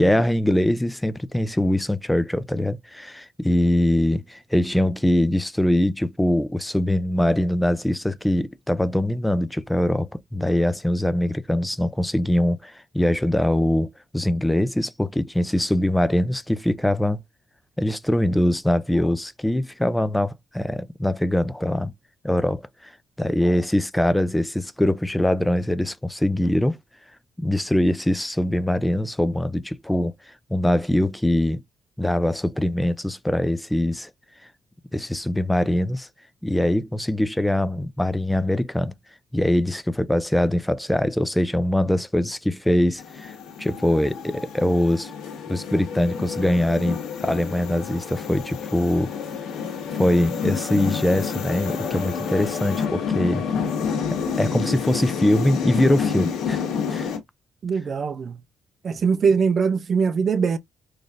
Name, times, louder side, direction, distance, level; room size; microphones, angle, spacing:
voice 1, 0.0-17.2 17.8-21.9 22.2-22.9 23.2-26.8 27.4-30.1 30.5-31.6 32.0-34.1 34.9-36.1 36.4-38.9 39.3-45.1 45.5-49.1 50.0-53.4 54.4-56.6 56.9-57.1, left 1 dB, 5° left, 0.5 m, -22 dB
sound 1, 43.0-57.2, left 6 dB, 85° left, 1.4 m, -29 dB
voice 2, 57.6-58.4 58.8-60.6, right 5 dB, 50° right, 0.6 m, -22 dB
3.7 x 3.2 x 2.6 m
cardioid pair, 90°, 0 cm